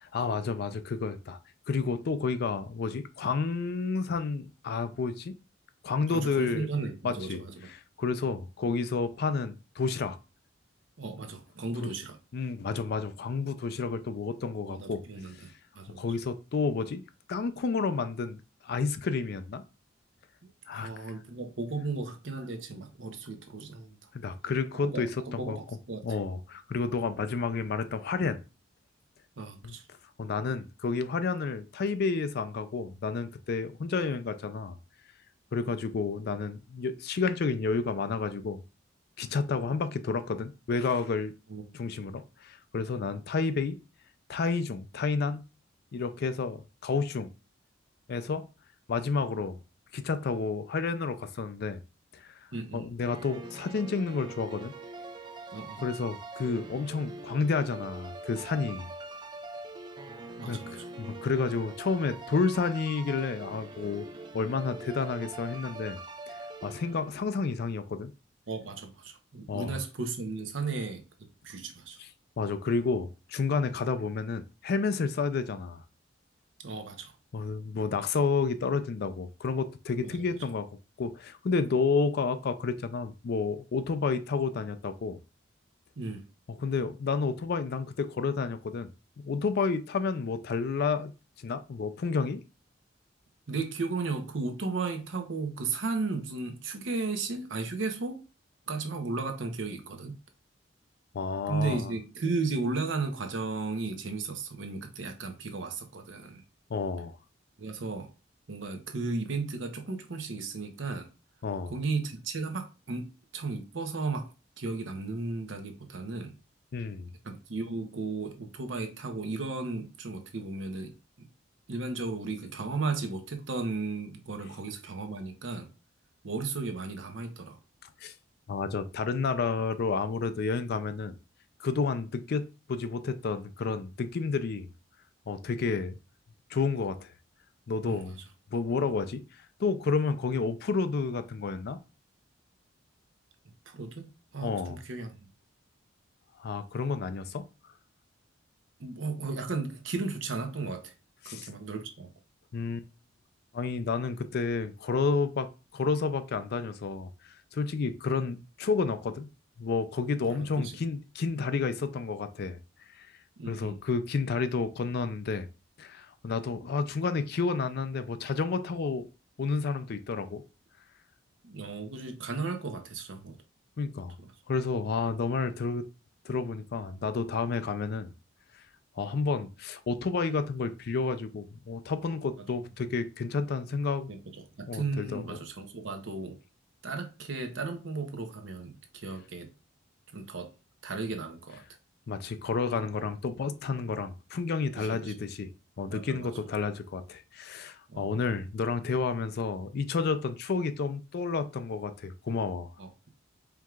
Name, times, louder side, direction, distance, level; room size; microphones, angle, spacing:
voice 1, 0.1-1.4 1.7-5.3 5.8-6.7 7.0-7.4 7.7-10.2 11.8-11.9 12.3-15.0 16.0-17.0 17.3-19.6 20.7-20.9 24.1-25.6 26.0-28.4 29.6-29.8 30.2-34.8 35.5-38.6 39.2-41.3 41.7-43.8 44.3-45.5 45.9-47.3 48.1-48.5 48.9-49.6 49.9-51.8 52.1-52.2 52.7-54.7 55.8-58.9 60.5-64.1 64.3-66.0 66.3-68.1 69.5-69.8 72.4-75.8 77.3-80.7 81.0-85.2 86.6-88.9 89.2-91.1 91.4-92.4 101.1-101.9 106.7-107.2 111.4-111.7 116.7-117.1 128.0-128.1 128.5-131.2 131.6-134.7 135.3-136.0 136.5-137.1 137.7-138.2 138.5-139.2 139.6-141.8 144.4-144.8 146.4-147.5 151.3-151.5 152.5-152.8 153.5-157.1 157.5-159.3 159.6-162.6 163.0-163.1 163.5-165.5 165.8-169.1 169.4-170.4 173.8-174.2 174.5-175.9 176.2-178.1 179.0-184.1 184.7-185.4 192.1-195.5 195.8-202.7, left 4 dB, 55° left, 0.4 m, -30 dB
voice 2, 6.1-7.7 11.0-12.2 14.7-16.0 20.4-24.0 24.9-26.1 29.4-29.9 41.5-41.8 52.5-52.9 55.5-55.8 60.4-60.9 68.5-72.0 76.6-77.1 80.0-80.2 86.0-86.2 93.5-98.2 98.7-100.2 101.5-106.4 107.6-108.1 108.5-111.1 111.7-114.3 114.6-116.4 117.2-121.3 121.7-125.7 126.2-127.6 137.8-138.1 143.7-145.2 148.8-150.9 151.3-152.1 160.3-160.8 163.4-163.8 171.4-173.4 174.2-174.3 184.1-186.4 186.8-189.5 190.1-190.5 190.8-191.6 194.8-195.2 195.9-196.3 197.9-198.1 202.8-203.1, right 3 dB, 75° right, 0.8 m, -35 dB
sound 1, 53.0-67.3, right 2 dB, 25° right, 0.4 m, -43 dB
4.6 x 3.5 x 2.3 m
head